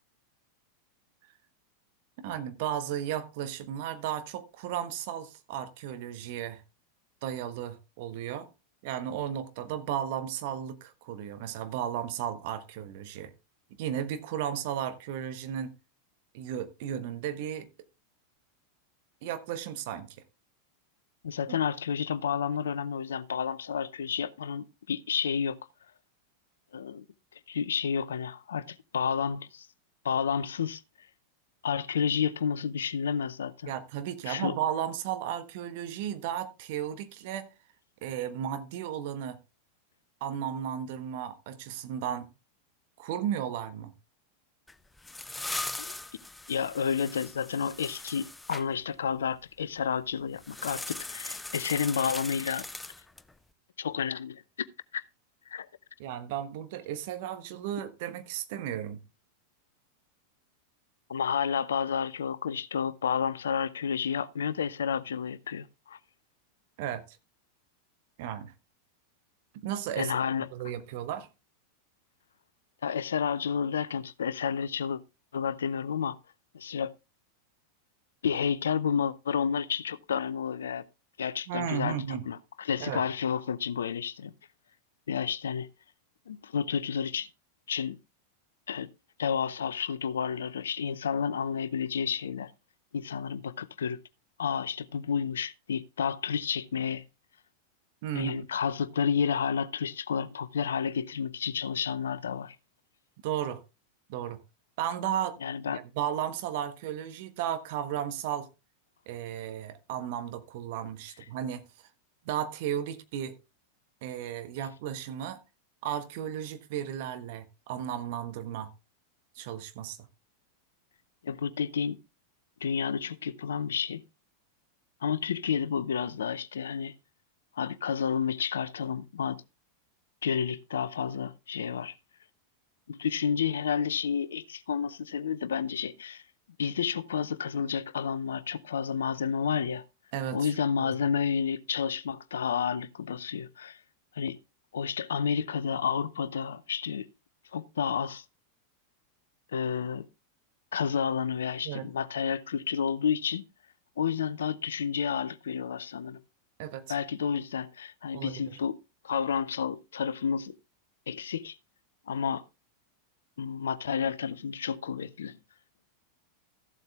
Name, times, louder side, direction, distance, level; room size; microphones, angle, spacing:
voice 1, 2.2-6.6 7.2-8.5 8.8-13.3 13.8-15.8 16.3-17.7 19.2-20.1 21.5-21.6 33.7-37.5 38.0-39.4 40.2-42.3 43.0-43.9 56.0-59.0 66.8-67.2 68.2-68.5 69.5-70.2 70.5-71.3 81.5-82.2 82.8-83.0 98.0-98.3 103.2-103.6 104.1-104.4 104.8-105.4 105.7-108.5 109.1-111.6 112.2-113.3 114.0-115.4 115.8-118.7 119.3-120.0 140.1-140.5 140.8-140.9 151.6-151.9 156.6-156.9 158.1-158.5, right 10 dB, 50° right, 1.3 m, -34 dB
voice 2, 21.2-25.6 26.7-27.0 27.5-29.7 30.0-30.8 31.6-33.7 34.3-34.6 45.8-45.9 46.5-52.7 53.8-54.4 54.9-55.0 55.5-55.7 61.1-66.0 70.0-70.5 72.8-75.0 75.3-76.2 76.5-76.9 78.2-80.8 81.2-84.3 85.1-85.7 86.3-87.3 87.7-88.0 88.7-88.9 89.2-92.5 92.9-94.0 94.4-97.0 98.1-102.6 105.4-105.8 121.2-122.0 122.6-124.0 125.0-126.9 127.6-129.4 130.2-131.9 132.9-136.2 136.6-139.8 140.3-143.8 144.1-144.4 144.7-147.1 147.5-148.2 149.5-150.1 150.7-153.5 154.0-156.2 156.9-158.8 159.0-160.6 161.1-161.6 162.1-162.4 163.4-165.4, left 7 dB, 65° left, 0.6 m, -30 dB
sound 1, 44.7-48.7 50.4-53.3, left 2 dB, 5° left, 0.5 m, -39 dB
14.0 x 7.9 x 3.5 m
figure-of-eight pair, 90°, 0 cm